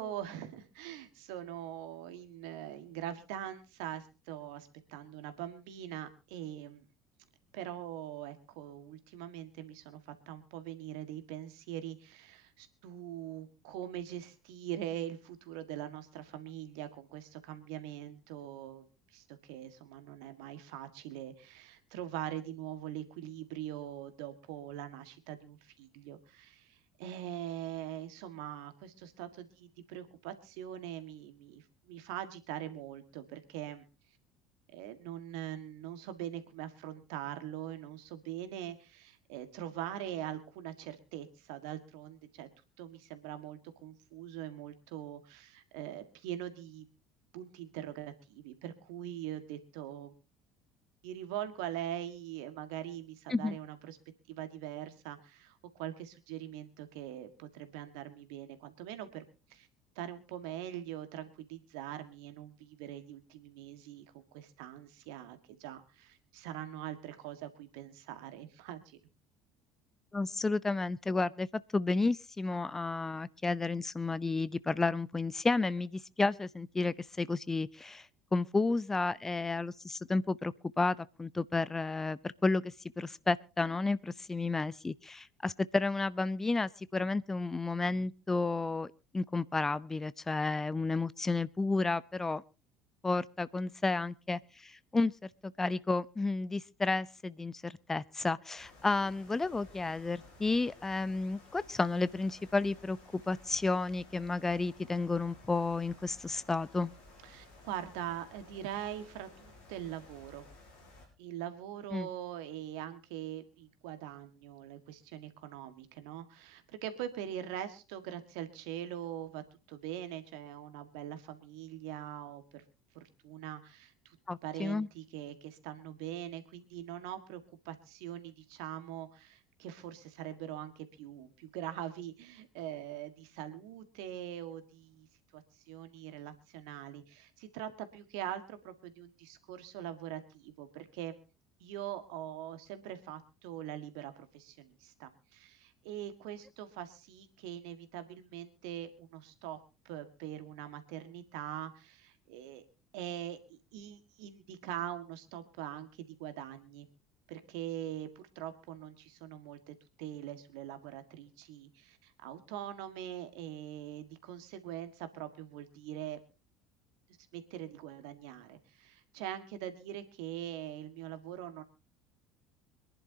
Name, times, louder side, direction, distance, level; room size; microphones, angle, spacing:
voice 1, 0.0-6.9 7.5-10.0 10.3-18.9 19.1-33.8 34.7-42.5 42.8-46.9 47.3-50.1 51.0-54.0 54.3-59.2 59.5-59.7 60.0-69.0 107.2-110.4 111.2-119.4 119.7-122.6 122.9-124.2 124.4-135.1 135.3-141.2 141.6-149.6 149.9-152.6 152.9-156.9 157.3-166.2 167.3-171.6, right 11 dB, 70° right, 1.7 m, -43 dB
voice 2, 70.1-71.5 71.7-78.1 78.3-92.4 93.0-103.0 103.3-106.9 111.9-112.1 124.3-124.9, left 3 dB, 15° left, 0.6 m, -32 dB
sound 1, 98.6-111.1, left 2 dB, 55° left, 7.6 m, -56 dB
25.5 x 11.0 x 2.8 m
hypercardioid pair, 65°, 2 cm